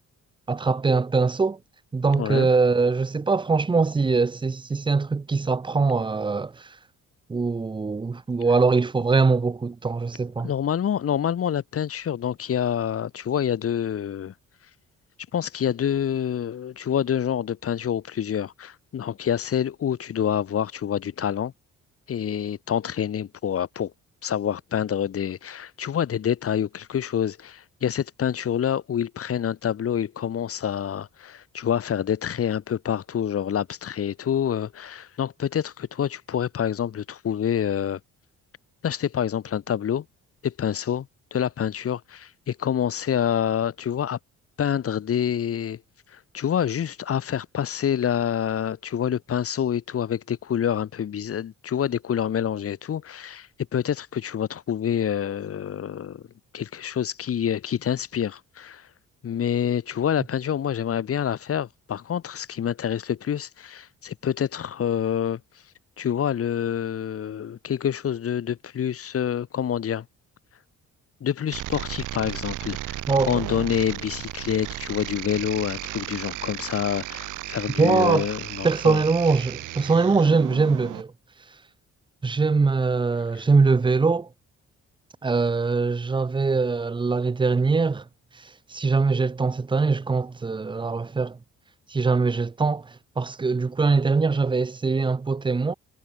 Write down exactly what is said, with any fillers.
attraper un pinceau. Donc, Ouais. euh, je sais pas franchement si, euh, si, si c'est un truc qui s'apprend euh, ou, ou alors il faut vraiment beaucoup de temps, je sais pas. Normalement, normalement, la peinture, donc il y a, tu vois, il y a deux, je pense qu'il y a deux, tu vois, deux genres de peinture ou plusieurs. Donc il y a celle où tu dois avoir, tu vois, du talent et t'entraîner pour, pour savoir peindre des, tu vois, des détails ou quelque chose. Il y a cette peinture-là où ils prennent un tableau, ils commencent à, tu vois, faire des traits un peu partout, genre l'abstrait et tout. euh. Donc peut-être que toi, tu pourrais par exemple trouver, euh, acheter par exemple un tableau, des pinceaux, de la peinture et commencer à, tu vois, à peindre des, tu vois, juste à faire passer la, tu vois, le pinceau et tout avec des couleurs un peu bizarres, tu vois, des couleurs mélangées et tout. Et peut-être que tu vas trouver euh, quelque chose qui, euh, qui t'inspire. Mais tu vois, la peinture, moi, j'aimerais bien la faire. Par contre, ce qui m'intéresse le plus, c'est peut-être, euh, tu vois, le quelque chose de, de plus, euh, comment dire, de plus sportif, par exemple. Ok. Randonnée, bicyclette, tu vois, du vélo, un truc du genre comme ça, faire du... Moi, euh, donc, euh, personnellement, je, personnellement, j'aime, j'aime le vélo. J'aime euh, j'aime le vélo. Euh, j'avais euh, l'année dernière, si jamais j'ai le temps cette année, je compte euh, la refaire si jamais j'ai le temps. Parce que du coup, l'année dernière, j'avais essayé un pote et moi.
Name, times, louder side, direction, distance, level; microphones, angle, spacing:
voice 1, 0.5-1.6 1.9-6.7 7.3-10.5 73.1-73.3 77.8-78.3 78.6-81.1 82.2-84.3 85.2-88.0 88.7-91.4 91.9-92.9 93.2-95.7, right 4 dB, 15° right, 0.5 m, -22 dB
voice 2, 2.2-2.5 10.4-14.3 15.3-21.5 22.1-23.9 24.2-38.0 38.8-40.0 40.4-41.1 41.3-44.2 44.6-45.8 46.1-56.2 56.5-58.9 59.2-65.4 66.0-70.0 71.2-73.0 73.3-79.0, left 9 dB, 50° left, 1.4 m, -27 dB
sound 1, 71.5-81.0, right 16 dB, 85° right, 1.4 m, -35 dB
cardioid pair, 90°, 30 cm